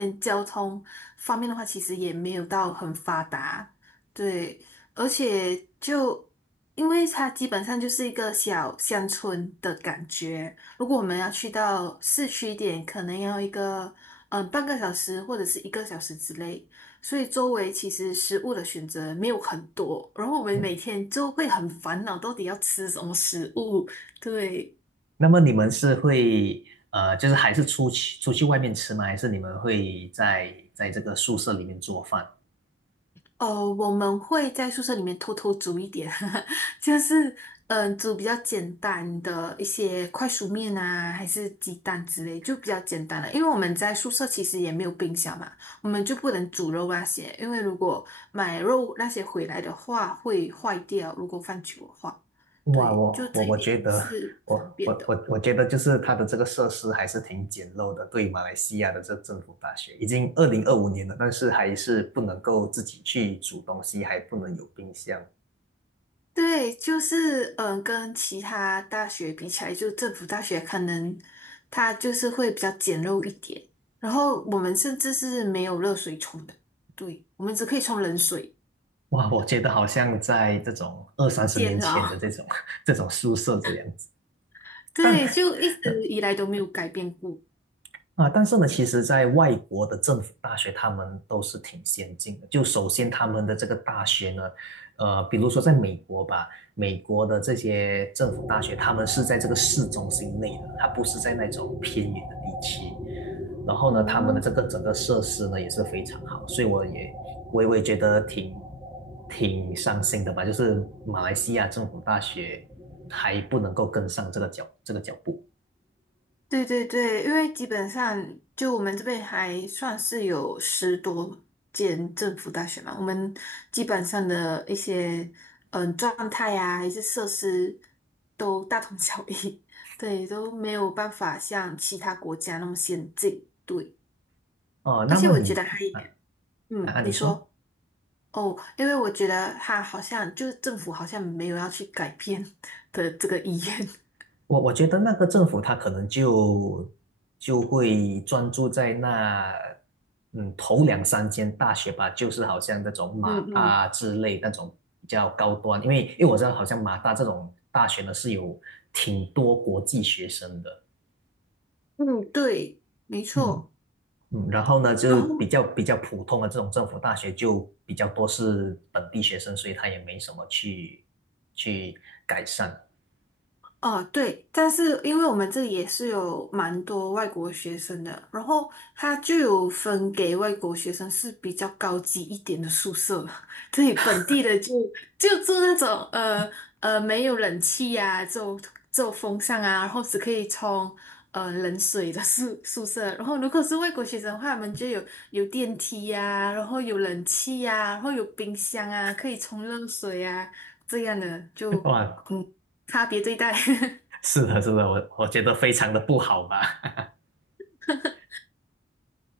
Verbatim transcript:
嗯，交通方面的话，其实也没有到很发达，对，而且就因为它基本上就是一个小乡村的感觉，如果我们要去到市区一点，可能要一个嗯半个小时或者是一个小时之类，所以周围其实食物的选择没有很多，然后我们每天就会很烦恼，到底要吃什么食物，对。那么你们是会呃，就是还是出去出去外面吃吗？还是你们会在在这个宿舍里面做饭？哦，我们会在宿舍里面偷偷煮一点，就是嗯、呃煮比较简单的一些快熟面啊，还是鸡蛋之类，就比较简单的。因为我们在宿舍其实也没有冰箱嘛，我们就不能煮肉那些，因为如果买肉那些回来的话会坏掉，如果放久的话，哇，对，就我我这一点我觉得，是我方便的。我我我觉得就是它的这个设施还是挺简陋的，对马来西亚的这政府大学，已经二零二五年了，但是还是不能够自己去煮东西，还不能有冰箱。对，就是嗯、呃跟其他大学比起来，就政府大学可能它就是会比较简陋一点。然后我们甚至是没有热水冲的，对，我们只可以冲冷水。哇，我觉得好像在这种二三十年前的煎熬，这种这种宿舍这样子。对，但就一直以来都没有改变过。啊，但是呢，其实，在外国的政府大学，他们都是挺先进的。就首先，他们的这个大学呢，呃，比如说在美国吧，美国的这些政府大学，他们是在这个市中心内的，它不是在那种偏远的地区。然后呢，他们的这个整个设施呢也是非常好，所以我也我也我也觉得挺挺伤心的吧，就是马来西亚政府大学还不能够跟上这个脚这个脚步。对对对，因为基本上就我们这边还算是有十多间政府大学嘛，我们基本上的一些嗯状态啊，还是设施都大同小异，对，都没有办法像其他国家那么先进，对，哦，而且那么你我觉得还，啊嗯，啊，你说。你说。哦，因为我觉得他好像就是政府好像没有要去改变的这个意愿。我我觉得那个政府他可能就就会专注在那嗯头两三间大学吧，就是好像那种马嗯嗯，大之类那种比较高端，因为因为我知道好像马大这种大学呢是有挺多国际学生的。嗯，对，没嗯错。嗯，然后呢就然后比较比较普通的这种政府大学就比较多是本地学生，所以他也没什么去去改善。哦，对，但是因为我们这里也是有蛮多外国学生的，然后他就有分给外国学生是比较高级一点的宿舍，对，本地的就就住那种呃呃没有冷气呀、只有只有风扇啊，然后只可以冲呃冷水的宿宿舍。然后如果是外国学生的话，他们就有有电梯呀、然后有冷气呀、然后有冰箱啊，可以冲热水啊，这样的就哇，嗯差别对待。是的，是的，我我觉得非常的不好吧。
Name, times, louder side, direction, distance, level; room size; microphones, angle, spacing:
voice 1, 0.0-3.7 4.2-6.2 6.8-24.7 33.4-52.2 52.8-54.3 54.8-55.0 66.4-73.6 74.0-76.5 77.0-78.5 81.6-82.2 83.6-83.8 84.6-87.4 103.9-104.4 116.5-121.4 121.7-127.8 128.4-133.4 133.7-133.9 135.1-136.1 136.7-137.4 138.3-144.0 153.2-153.7 162.0-162.7 163.1-163.6 165.1-165.4 173.8-201.8 202.3-202.4 202.9-204.0 207.8-208.4, left 1 dB, 15° left, 0.7 m, -27 dB
voice 2, 25.2-26.6 26.9-32.3 52.7-54.1 54.5-65.2 79.1-83.9 85.0-85.7 88.2-103.3 103.7-107.1 107.5-108.7 109.3-112.6 113.1-115.4 134.8-135.5 136.8-137.3 144.5-146.9 147.4-149.7 150.3-154.7 155.1-160.7 163.4-163.6 164.3-171.0 171.6-172.8 184.0-184.2 201.8-202.2 204.2-207.1, right 3 dB, 75° right, 1.0 m, -24 dB
sound 1, 98.2-114.3, left 1 dB, 20° right, 2.5 m, -38 dB
9.4 x 3.8 x 3.7 m
head